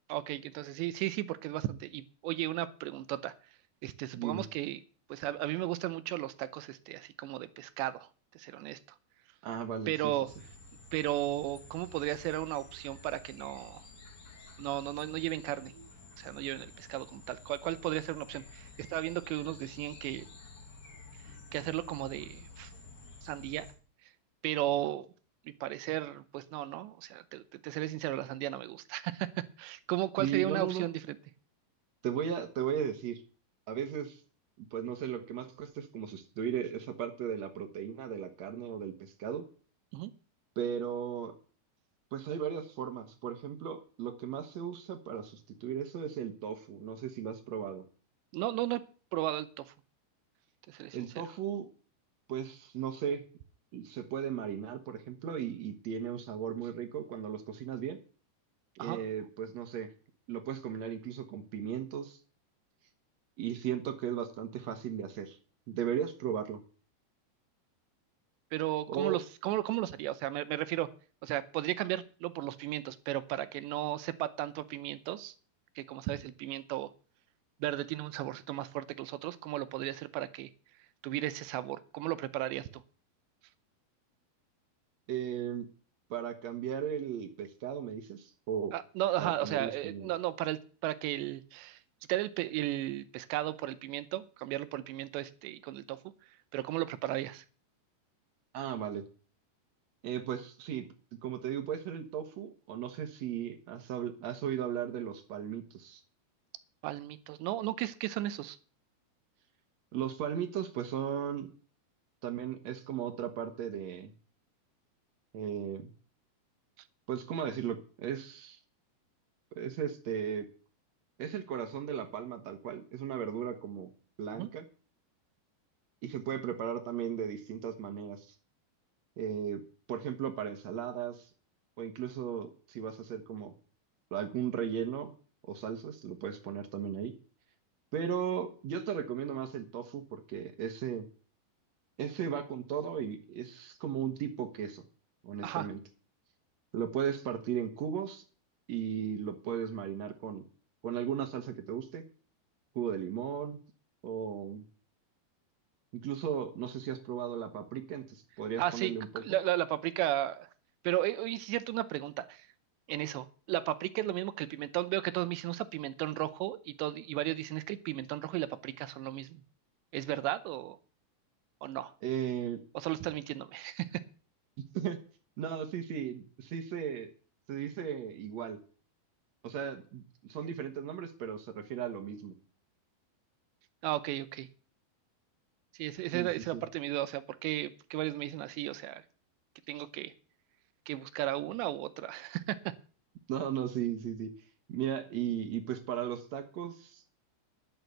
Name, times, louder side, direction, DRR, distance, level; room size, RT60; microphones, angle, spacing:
voice 1, 0.1-3.3 3.8-4.8 5.1-8.1 8.4-8.8 9.9-10.3 10.9-13.8 14.6-15.7 16.2-20.3 21.5-22.7 23.2-23.7 24.4-25.1 25.5-31.2 39.9-40.1 48.3-48.8 49.1-49.7 50.7-51.2 58.8-59.0 68.5-70.9 71.2-75.3 75.8-76.9 77.6-80.5 81.0-82.8 88.7-91.8 92.1-96.0 96.5-97.4 106.8-108.6 124.4-124.5 145.4-145.7 158.6-160.5 160.8-162.5 162.9-169.4 169.9-170.8 171.6-171.9 172.7-174.0 183.8-184.5 185.7-189.0 189.7-190.1 190.9-192.7, right 15 dB, 90° right, 14 dB, 3.0 m, -35 dB
voice 2, 4.1-4.4 9.4-10.1 30.2-30.9 32.0-33.2 33.7-34.2 34.6-39.4 40.6-41.3 42.1-47.8 50.9-51.7 52.3-53.2 53.7-58.0 58.8-59.9 60.3-62.2 63.4-65.4 65.7-66.6 68.9-69.2 85.1-85.6 86.1-88.7 89.2-90.1 98.5-99.0 100.0-100.9 101.2-106.0 109.9-111.5 112.2-114.1 115.3-115.9 117.1-118.6 119.5-120.5 121.2-123.9 124.2-124.6 126.0-128.3 129.2-129.6 129.9-131.3 131.8-133.5 134.1-135.1 135.5-137.1 137.9-141.1 142.0-144.8 145.2-145.8 146.7-148.2 148.7-150.4 150.8-152.0 152.7-153.6 154.0-154.6 155.9-159.2 172.0-172.6 174.6-175.0 175.4-177.1 177.5-178.6 179.4-182.3 186.1-186.6 193.3-194.3 194.7-197.0, right 9 dB, 65° right, 7 dB, 1.7 m, -36 dB
sound 1, 10.3-23.7, left 3 dB, 40° left, 2.6 m, -52 dB
11.0 x 7.0 x 7.9 m, 0.39 s
omnidirectional pair, 4.9 m